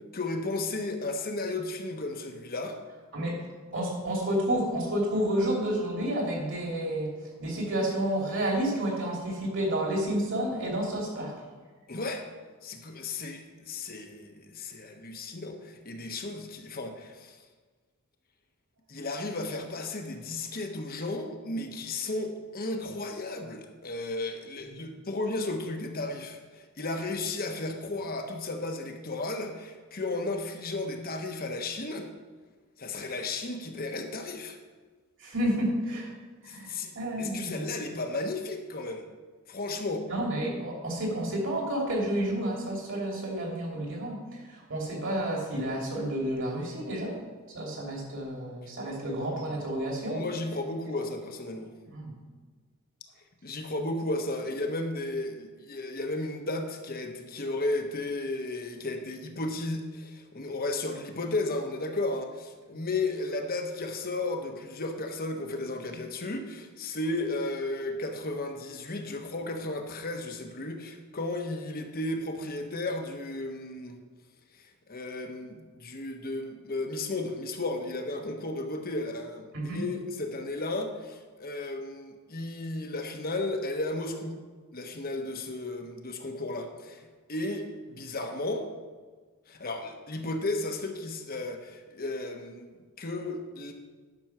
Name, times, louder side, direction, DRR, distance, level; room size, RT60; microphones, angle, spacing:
voice 1, 0.1-2.8 11.9-12.3 12.6-17.4 18.9-32.1 32.8-34.6 36.5-39.0 39.5-40.1 48.8-48.9 50.1-51.7 53.4-74.0 74.9-84.4 84.7-88.7 89.5-93.7, left 2 dB, 40° left, 4 dB, 1.1 m, -34 dB
voice 2, 3.1-3.5 3.7-7.1 7.4-11.4 24.6-24.7 35.2-36.1 36.4-37.8 40.1-47.2 47.5-50.2 51.9-52.1 79.5-79.8, right 1 dB, 60° right, -1 dB, 2.9 m, -30 dB
10.5 x 6.1 x 6.0 m, 1.4 s
head